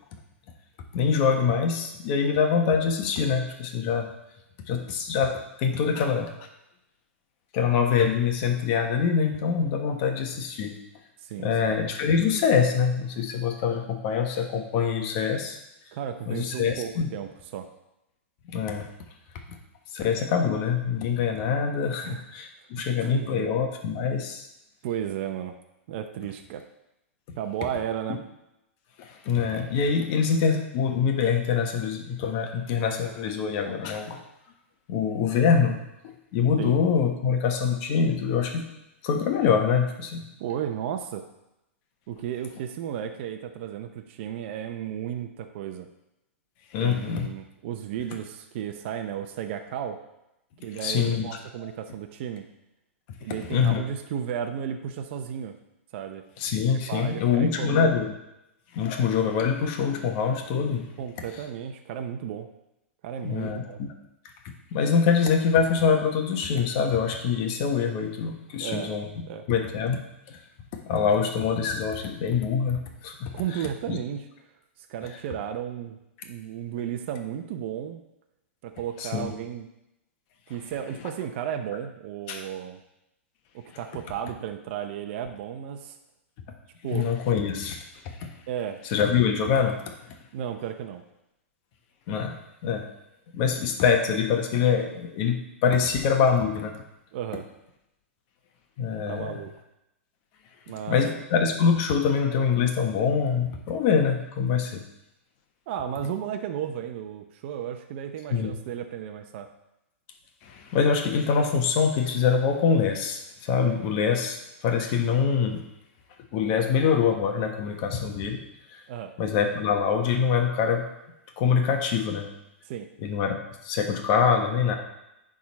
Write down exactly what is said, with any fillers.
nem jogue mais, e aí dá vontade de assistir, né? Tipo assim, já, já, já tem toda aquela, aquela novelinha sendo criada ali, né? Então dá vontade de assistir. Sim, é, diferente do C S, né? Não sei se você gostava de acompanhar, se você acompanha aí o C S. Cara, eu conheço um pouco tempo só. É. C S acabou, né? Ninguém ganha nada, não chega nem playoff, mas... Pois é, mano. É triste, cara. Acabou a era, né? É. E aí, eles inter... o M B R internacionalizou, internacionalizou aí agora, né? O, o Verno, e mudou Sim. a comunicação do time, tudo. Eu acho que foi pra melhor, né? Tipo assim. Foi, nossa. O que, o que esse moleque aí tá trazendo pro time é muita coisa. Uhum. Os vídeos que saem, né? O Segue a Cal, que daí Sim. mostra a comunicação do time. Daí tem uhum. áudios que o Verno ele puxa sozinho, sabe? Sim, sim. É o último, né? No último jogo agora ele puxou o último round todo. Completamente. O cara é muito bom. O cara é muito é. bom. Mas não quer dizer que vai funcionar para todos os times, sabe? Eu acho que esse é o erro aí que, que os é, times vão é. cometer. A Loud tomou uma decisão acho, bem burra. Completamente. Os caras tiraram um, um duelista muito bom para colocar Sim. alguém que... Tipo assim, o cara é bom. O, o que tá cotado para entrar ali, ele é bom, mas... Tipo, não conheço. É. Você já viu ele jogando? Não, pior que não. Não, é. Mas stats ali, parece que ele é. Ele parecia que era Balug, né? Aham. Uhum. É... Tá maluco. Mas... mas parece que o Luke Show também não tem um inglês tão bom. Vamos ver, né? Como vai ser. Ah, mas o moleque é novo ainda, o Luke Show. Eu acho que daí tem mais Sim. chance dele aprender mais rápido. Mas eu acho que ele tá numa função que eles fizeram igual com o Les, sabe? O Les, parece que ele não. O Les melhorou agora, né? A comunicação dele. Uhum. Mas na época da Loud ele não era um cara comunicativo, né? Sim. Ele não era second card, nem nada.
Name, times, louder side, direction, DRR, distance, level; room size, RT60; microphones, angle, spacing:
voice 1, 0.9-4.1 4.7-6.3 7.5-10.7 11.4-15.6 16.3-17.1 18.5-18.8 19.5-19.6 19.9-24.5 28.1-28.2 29.0-34.2 34.9-38.7 39.0-40.2 46.7-47.3 50.7-51.3 51.6-51.7 53.1-53.2 53.5-53.8 56.4-58.1 58.7-60.9 63.2-63.9 64.4-69.1 69.5-70.0 70.3-70.4 70.9-74.0 79.0-79.3 82.3-82.4 86.9-88.3 88.8-89.8 92.1-92.3 92.6-92.9 93.3-96.8 98.8-99.4 100.7-104.8 108.3-108.5 110.4-115.6 116.3-118.4 118.7-118.8 119.2-120.8 121.4-122.3 123.0-123.4 123.6-124.8, left 6 dB, 50° left, 4 dB, 1.2 m, -24 dB
voice 2, 11.2-11.8 15.9-17.7 22.0-22.2 23.0-23.5 24.8-25.5 25.9-26.6 27.4-28.2 36.6-36.7 40.4-41.2 42.1-45.9 46.8-50.0 50.6-52.4 53.2-55.5 55.9-56.2 56.7-57.9 61.0-62.5 63.0-63.8 68.6-68.9 69.3-69.4 73.3-74.2 74.9-78.0 78.6-79.7 80.5-82.8 83.8-86.0 86.8-87.0 88.5-88.8 90.3-91.0 97.1-97.4 99.1-99.5 100.7-101.0 105.7-109.5 118.9-119.1 122.6-122.9, right 9 dB, 55° right, 5 dB, 0.8 m, -34 dB
10.0 x 3.8 x 4.3 m, 0.89 s
hypercardioid pair, 115°, 7 cm